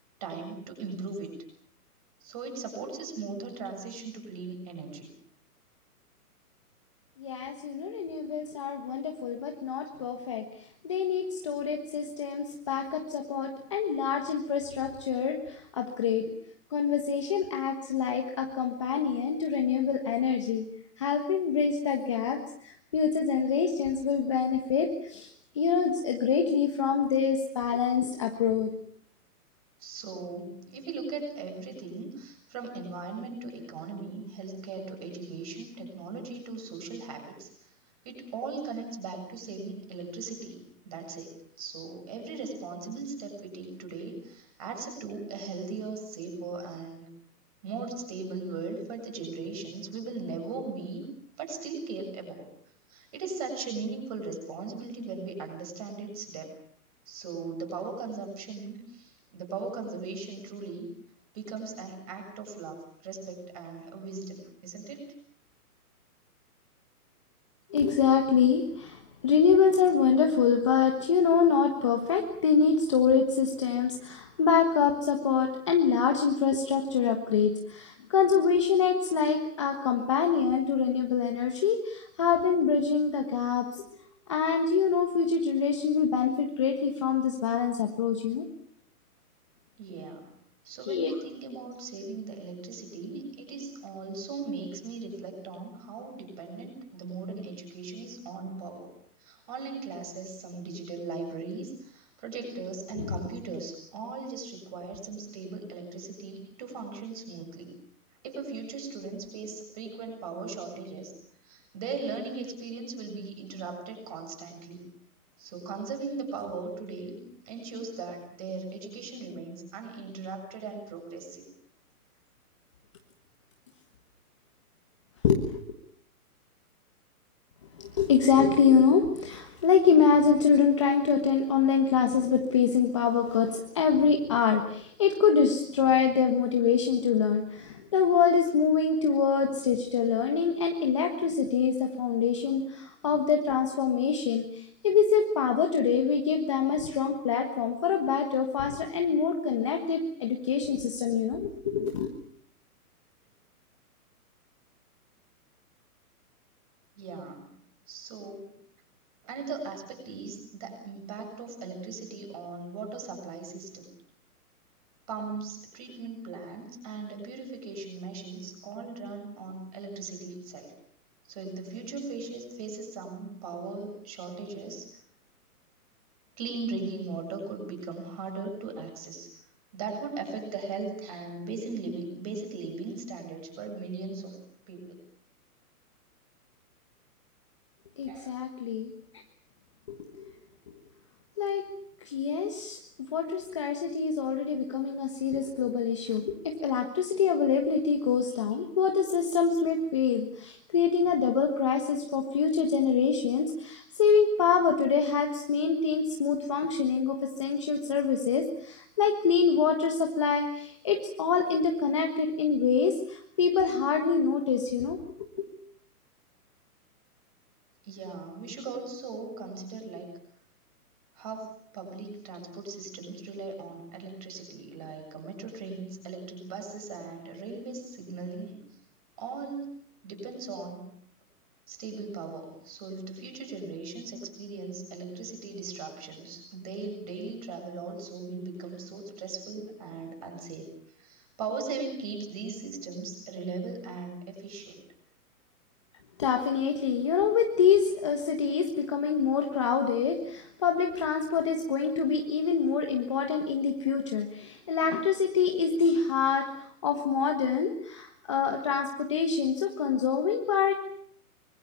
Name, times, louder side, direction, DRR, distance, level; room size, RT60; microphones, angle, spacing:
voice 1, 0.2-1.3 2.2-5.1 10.0-10.1 29.8-37.7 38.0-47.1 47.6-51.1 51.4-52.5 52.9-56.5 57.1-60.9 61.3-65.1 89.8-90.3 90.6-98.9 99.2-107.8 108.2-111.1 111.4-114.9 115.4-121.5 157.0-157.6 157.9-158.5 159.2-163.9 165.1-170.7 171.3-174.9 176.4-179.3 179.7-184.4 184.7-185.0 188.1-188.4 217.8-220.2 221.2-228.8 229.2-229.7 230.0-230.9 231.7-240.7 241.0-244.8, right 4 dB, 25° right, 5 dB, 7.4 m, -38 dB
voice 2, 7.2-10.4 10.8-16.2 16.7-20.6 21.0-28.7 67.7-83.7 84.3-88.4 90.8-91.1 102.9-103.2 125.2-125.6 127.8-152.1 188.0-188.9 189.9-190.3 191.4-191.6 192.0-192.8 193.1-215.5 246.2-260.7, left 6 dB, 20° left, 3 dB, 1.4 m, -25 dB
25.0 x 24.5 x 7.0 m, 0.63 s
hypercardioid pair, 180°, 46 cm